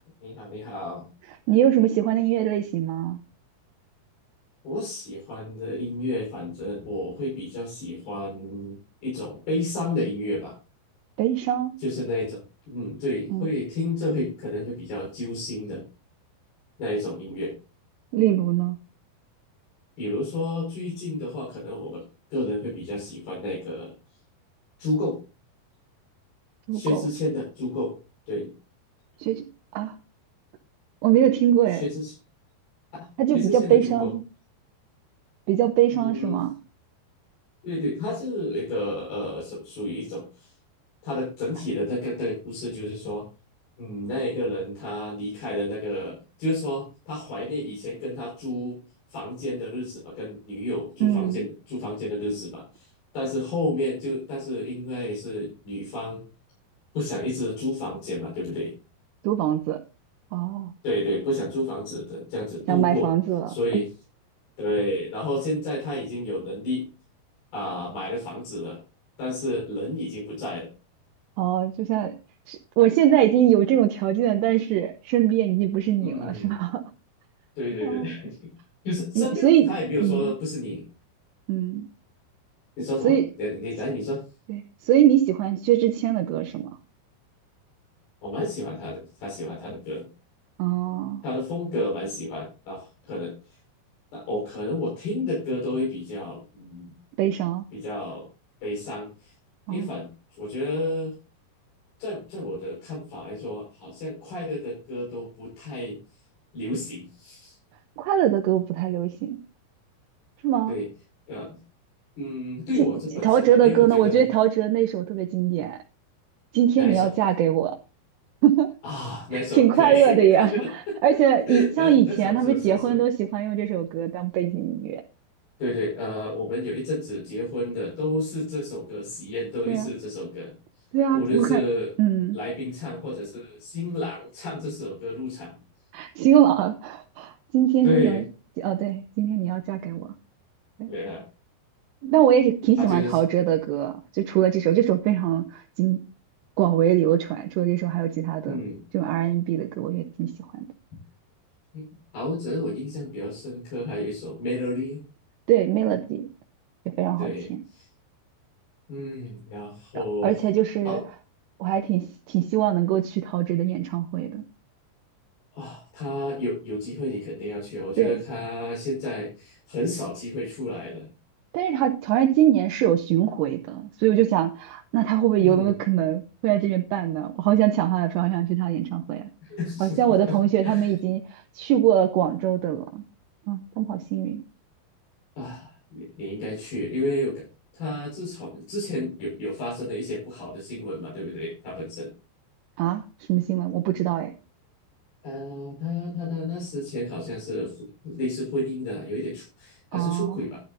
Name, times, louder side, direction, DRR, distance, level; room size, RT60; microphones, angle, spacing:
voice 1, 0.2-1.0 4.6-8.8 9.0-10.5 11.8-12.4 12.7-15.8 16.8-17.6 20.0-22.0 22.3-23.9 24.8-25.2 26.7-27.9 28.3-28.5 31.7-32.1 32.9-34.1 36.0-36.4 37.6-40.5 41.0-43.2 43.8-48.8 49.1-52.6 53.1-56.2 56.9-58.7 60.8-63.1 63.5-63.9 64.6-66.8 67.5-68.8 69.2-70.7 76.0-76.5 77.6-78.5 78.8-80.8 82.8-84.2 88.2-90.1 91.2-93.3 94.1-96.9 97.7-98.3 98.6-99.3 99.7-100.1 100.4-101.1 102.0-106.0 106.5-107.6 110.7-110.9 111.3-111.6 112.2-114.2 116.8-117.1 118.8-120.9 121.5-123.0 125.6-130.6 131.1-131.9 132.3-135.5 137.8-138.2 140.9-141.2 142.8-143.2 148.5-148.8 151.7-151.9 152.1-155.0 157.2-157.9 158.9-160.3 160.8-161.0 165.5-171.1 175.4-175.7 179.5-180.3 180.6-180.8 185.4-187.4 187.7-192.1 195.2-200.6, left 1 dB, 60° left, -5 dB, 6.7 m, -30 dB
voice 2, 1.5-3.2 11.2-11.8 13.3-13.5 18.1-18.8 26.7-27.0 29.2-29.5 29.7-30.0 31.0-31.8 33.2-34.2 35.5-36.6 51.0-51.5 59.2-59.8 60.3-60.7 62.7-63.8 71.4-72.2 72.5-76.8 77.8-78.1 79.2-79.7 80.0-80.3 81.5-81.9 83.0-83.3 84.5-86.8 90.6-91.2 97.2-97.7 99.7-99.9 108.0-109.4 110.4-110.8 112.8-115.8 116.5-117.8 118.4-118.7 119.3-120.5 121.0-125.0 129.7-129.9 130.9-131.6 132.0-132.4 135.9-138.2 138.6-140.1 140.8-140.9 142.0-146.0 146.6-148.6 148.9-150.7 155.5-156.3 156.9-157.6 160.0-161.0 161.6-164.4 168.0-168.1 171.5-179.3 179.8-183.0 183.5-184.4 192.8-194.3 199.9-200.4, right 12 dB, 85° right, 4 dB, 2.9 m, -22 dB
12.5 x 11.5 x 2.6 m, 0.31 s
omnidirectional pair, 4.9 m